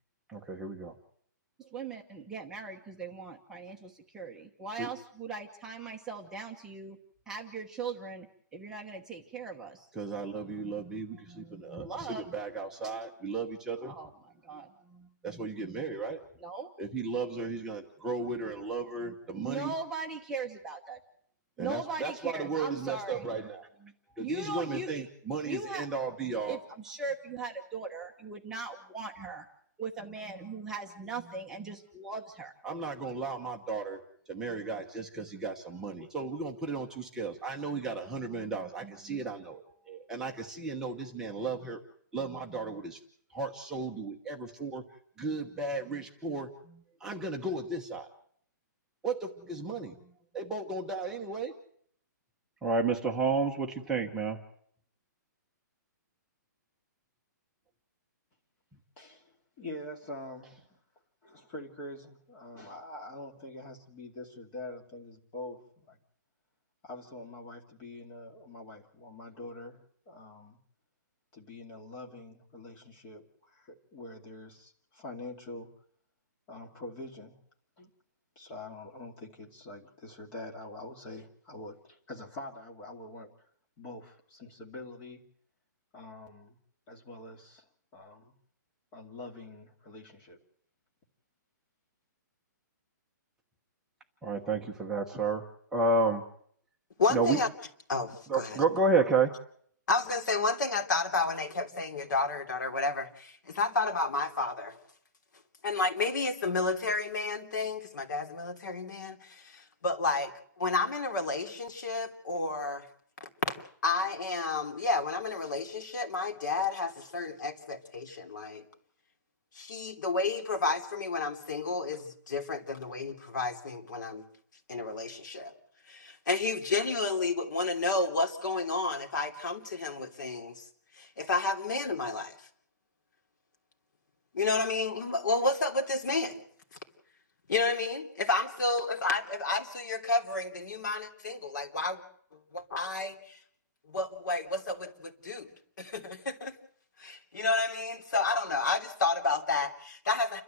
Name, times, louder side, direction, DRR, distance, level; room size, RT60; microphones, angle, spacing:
voice 1, 0.3-0.9 1.7-7.0 7.3-8.3 8.5-14.1 14.5-14.7 14.9-21.0 21.6-23.9 24.2-29.5 29.8-34.0 34.3-41.8 42.1-43.0 43.3-44.8 45.2-48.1 49.0-50.0 50.3-51.5 52.6-54.4 94.2-95.4 95.7-96.2 97.1-97.5 98.3-99.3, right 3 dB, 5° right, 0 dB, 1.0 m, -34 dB
voice 2, 59.0-60.8 61.2-66.0 66.8-70.6 71.3-75.7 76.5-77.3 77.8-77.9 78.4-83.3 83.8-85.2 85.9-86.6 86.9-87.7 87.9-88.3 88.9-90.4, left 2 dB, 20° left, 0 dB, 2.5 m, -45 dB
voice 3, 97.0-97.5 97.9-98.6 99.9-104.8 105.6-110.3 110.6-112.9 113.2-113.6 113.8-118.6 119.5-124.2 124.7-125.5 125.9-130.6 131.0-132.3 134.3-136.4 137.5-142.0 142.3-143.4 143.9-145.5 145.8-146.5 147.0-150.4, left 3 dB, 75° left, 5 dB, 3.2 m, -31 dB
29.5 x 12.5 x 7.8 m, 0.63 s
hypercardioid pair, 175°, 10 cm